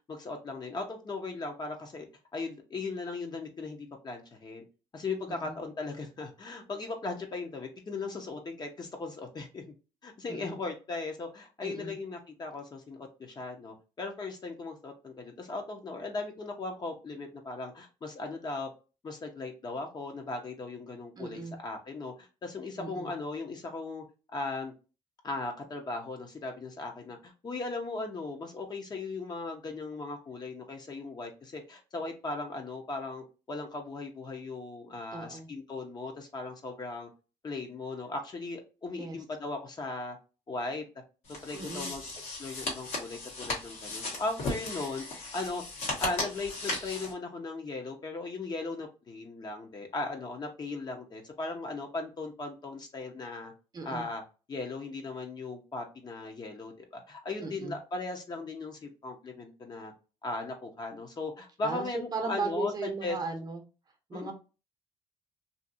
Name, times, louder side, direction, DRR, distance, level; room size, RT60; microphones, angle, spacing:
voice 1, 0.1-2.1 2.3-4.7 4.9-9.6 10.0-18.7 19.0-24.7 25.2-37.1 37.4-40.2 40.5-40.8 41.4-42.0 42.4-45.6 46.0-53.5 53.8-54.2 54.5-59.9 60.2-63.2 64.1-64.3, left 3 dB, 35° left, 3 dB, 0.8 m, -38 dB
voice 2, 11.6-11.9 21.2-21.6 22.8-23.1 35.1-35.5 39.0-39.2 41.5-41.9 53.7-54.1 57.4-57.8 61.6-63.6 64.1-64.3, right 3 dB, 35° right, 5 dB, 0.8 m, -37 dB
Stress Ball, 41.3-47.1, left 2 dB, 65° left, 1.3 m, -36 dB
2.7 x 2.6 x 2.6 m, 0.32 s
cardioid pair, 95°, 12 cm